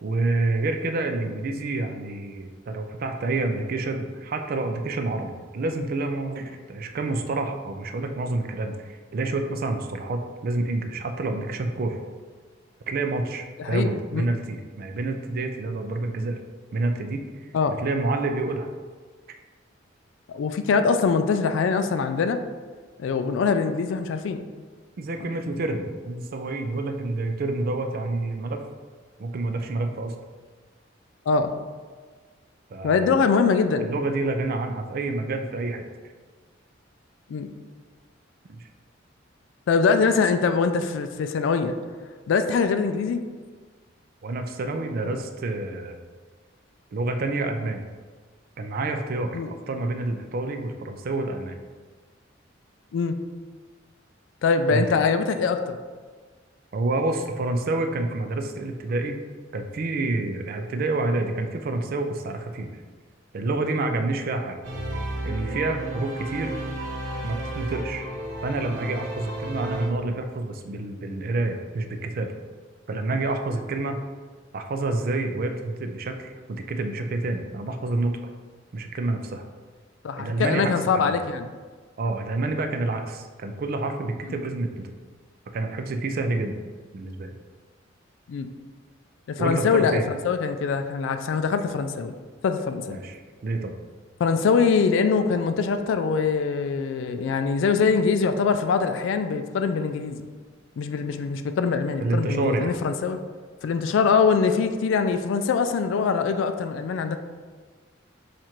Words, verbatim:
وغير كده الانجليزي يعني انت لو فتحت اي ابلكيشن، حتى لو ابلكيشن عربي، لازم تلاقي م- كام مصطلح، او مش هقول لك معظم الكلام، تلاقي شويه مثلا مصطلحات لازم انجلش، حتى لو ابلكيشن كوره. هتلاقي ماتش، ده حقيقي. فاول، مم. بينالتي، ما هي بينالتي ديت اللي هي ضربه جزاء، بينالتي دي هتلاقي اه، معلق بيقولها. وفي كلمات اصلا منتشره حاليا اصلا عندنا لو بنقولها بالانجليزي احنا مش عارفين. زي كلمه يوتيرن، السواقين يقول لك اليوتيرن دوت يعني ملف، ممكن ما يقولكش ملف اصلا. اه، فدي لغه مهمه جدا. فاللغه دي لا غنى عنها في اي مجال في اي حته. مم. ماشي. طيب دلوقتي مثلا انت وانت في في ثانويه درست حاجه غير الانجليزي؟ وانا في ثانوي درست آه، لغه تانية الماني. كان معايا اختيار مم. اختار ما بين الايطالي والفرنساوي والالماني. مم. طيب بقى انت وانت؟ عجبتك ايه اكتر؟ هو بص، الفرنساوي كان في مدرسه الابتدائي، كان في يعني ابتدائي واعدادي كان في فرنساوي بس على خفيف. اللغه دي ما عجبنيش فيها حاجه، ان فيها حروف كتير ما بتتنطقش. فانا لما اجي احفظ الكلمه، انا من النوع اللي بيحفظ بس بال- بالقرايه مش بالكتابه. فلما اجي احفظ الكلمه، احفظها ازاي وهي بتتنطق بشكل وتتكتب بشكل تاني؟ انا بحفظ النطق مش الكلمه نفسها. صح، عشان كده الالماني الالماني كان عكس صعب عليك تماما. يعني. اه، الالماني بقى كان العكس، كان كل حرف بيتكتب لازم يتنطق، فكان الحفظ فيه سهل جدا بالنسبه لي. مم. وانت الفرنساوي لا، اخترت ايه؟ الفرنساوي كان كده، كان العكس. انا دخلت فرنساوي، اخترت الفرنساوي. ماشي، ليه طب؟ فرنساوي لانه كان منتشر اكتر، ويعني زيه زي الانجليزي يعتبر في بعض الاحيان بيتقارن بالانجليزي، مش بال... مش بال... مش بيقارن بالالماني، بيقارن الانتشار بالانجليزي، لان يعني. الفرنساوي في الانتشار اه، وان في كتير يعني الفرنساوي اصلا لغه رائجه اكتر من الالماني عندنا.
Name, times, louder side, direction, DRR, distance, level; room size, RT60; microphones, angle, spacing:
voice 1, 0.0-12.0 12.9-16.4 16.7-18.7 25.0-28.6 29.2-30.1 32.7-33.1 33.8-35.8 38.5-38.6 44.2-46.0 46.9-47.8 48.6-51.6 54.7-54.8 56.7-59.2 59.5-62.7 63.3-64.6 65.2-66.6 67.2-68.1 68.4-72.3 72.9-74.0 74.5-78.2 78.7-79.4 80.2-81.2 82.0-84.9 85.5-86.6 86.9-87.3 89.4-90.1 92.9-93.7 102.0-102.7, right 2 dB, 50° right, 5 dB, 0.4 m, -28 dB
voice 2, 13.6-14.3 17.5-17.8 20.3-22.4 23.0-24.4 31.3-31.5 32.8-33.9 37.3-37.5 39.7-41.8 42.3-43.2 49.3-49.5 52.9-53.2 54.4-55.8 80.0-81.5 88.3-88.5 89.3-92.1 92.4-93.0 94.2-100.3 100.8-103.2 103.6-107.2, left 5 dB, 65° left, 8 dB, 0.3 m, -23 dB
sound 1, 64.6-69.9, right 1 dB, 65° right, 0.9 m, -32 dB
4.3 x 2.5 x 4.4 m, 1.5 s
head